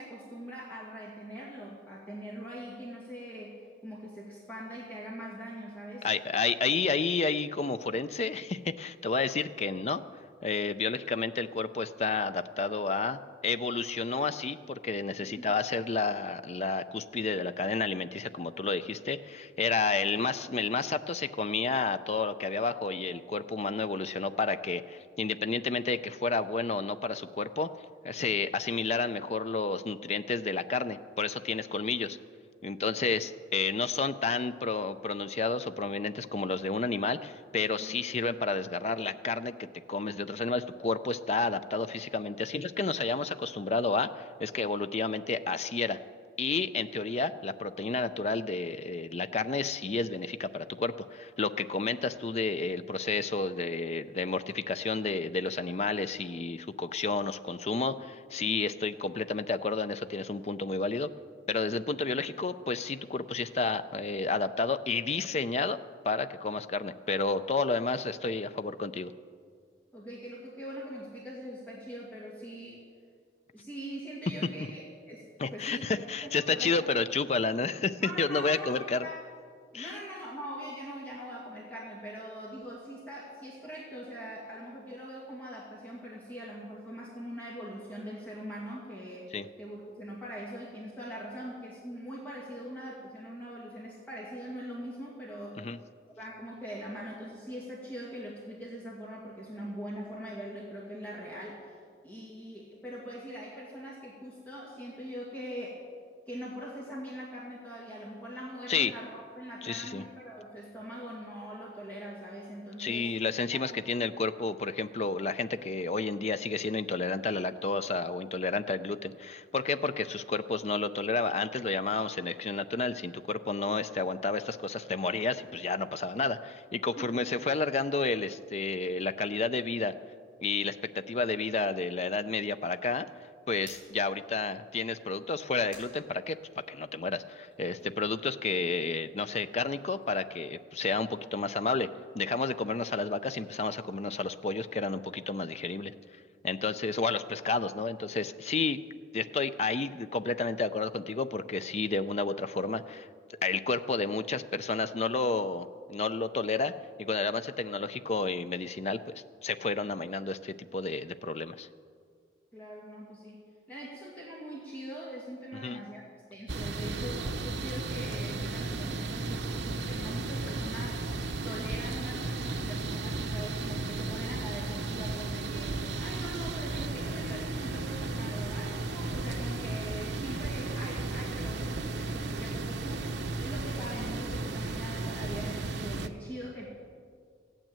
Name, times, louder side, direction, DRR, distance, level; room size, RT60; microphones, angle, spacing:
voice 1, 0.0-3.6 3.8-6.1 15.2-15.4 19.8-20.0 37.7-37.9 69.9-72.8 73.5-75.3 75.5-76.0 76.3-77.0 78.0-79.3 79.7-89.3 89.6-95.7 96.2-101.8 102.0-105.9 106.3-113.2 113.5-113.7 127.0-127.1 146.7-146.8 162.5-163.4 163.7-166.0 166.3-183.1 183.4-186.7, equal, 10° left, -6 dB, 2.1 m, -42 dB
voice 2, 6.0-10.0 10.4-27.7 28.0-32.2 32.6-46.0 46.4-61.1 61.5-65.8 66.0-69.1 75.4-79.1 79.7-80.0 89.3-89.5 95.6-95.8 108.7-108.9 109.6-110.0 112.8-129.9 130.4-133.1 133.5-136.4 136.7-141.9 142.1-145.9 146.4-148.8 149.1-153.1 153.4-156.7 157.0-159.0 159.4-161.7 165.6-165.8, left 4 dB, 35° left, 11 dB, 0.4 m, -31 dB
sound 1, 133.6-137.0 137.4-140.3 140.6-144.7, right 2 dB, 30° right, 5.1 m, -59 dB
sound 2, 166.5-186.1, right 2 dB, 85° right, 0.8 m, -34 dB
15.0 x 9.1 x 8.8 m, 2.1 s
head